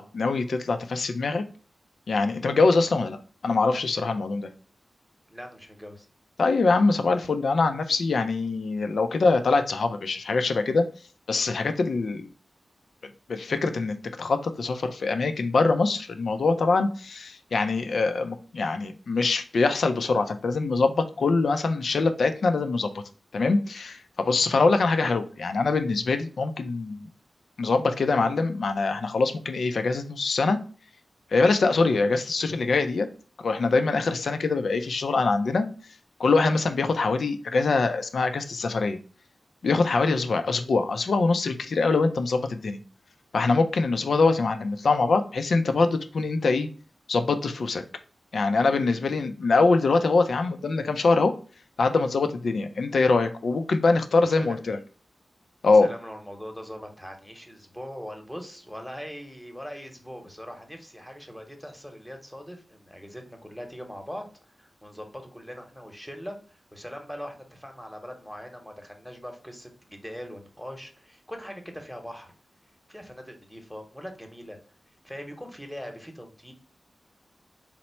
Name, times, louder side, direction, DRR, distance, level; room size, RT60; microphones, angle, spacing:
voice 1, 0.0-1.4 2.1-3.2 3.4-4.5 6.4-10.8 11.3-12.3 13.3-23.0 23.3-27.1 27.6-30.6 31.3-33.1 33.4-35.7 36.2-39.0 39.6-42.8 43.3-46.7 47.1-47.8 48.3-51.3 51.8-54.8 55.6-55.9, left 3 dB, 80° left, 8 dB, 0.4 m, -23 dB
voice 2, 5.3-6.1 54.3-54.8 55.7-72.3 72.9-74.6 75.0-76.5, equal, 5° left, 4 dB, 0.9 m, -41 dB
4.2 x 2.0 x 4.2 m, 0.39 s
wide cardioid pair, 70°, 0 cm